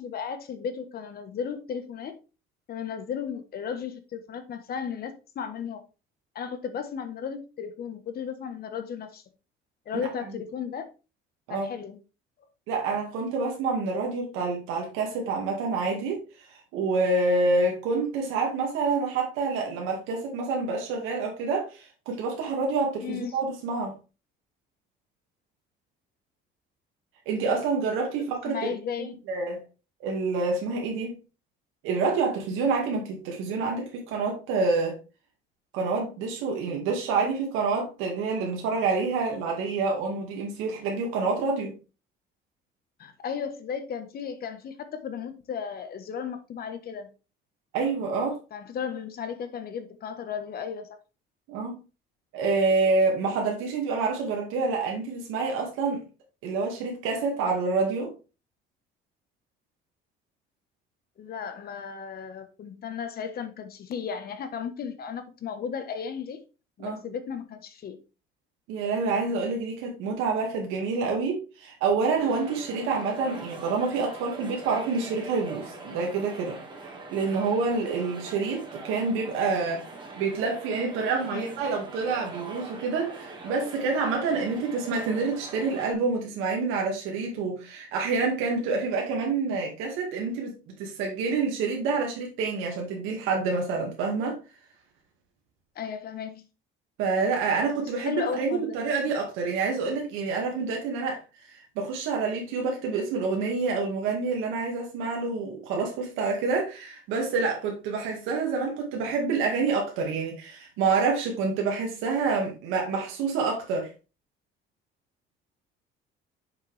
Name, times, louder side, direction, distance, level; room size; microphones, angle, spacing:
voice 1, 0.0-2.2 2.7-5.8 6.3-9.2 9.8-10.9 11.5-12.0 23.0-23.3 28.4-29.2 43.0-47.1 48.5-50.9 61.2-66.4 66.8-68.0 81.2-81.7 95.7-96.5 98.0-98.8, left 7 dB, 50° left, 1.3 m, -35 dB
voice 2, 12.7-23.9 27.3-28.7 29.0-29.6 30.0-31.2 31.8-35.0 35.7-41.7 47.7-48.4 51.5-51.8 52.3-56.0 56.4-58.1 66.8-67.0 68.7-76.6 77.1-79.8 80.2-94.4 97.0-113.9, right 4 dB, 90° right, 2.1 m, -27 dB
sound 1, 72.1-85.9, right 3 dB, 25° right, 2.0 m, -42 dB
6.7 x 5.8 x 3.4 m
cardioid pair, 115°, 20 cm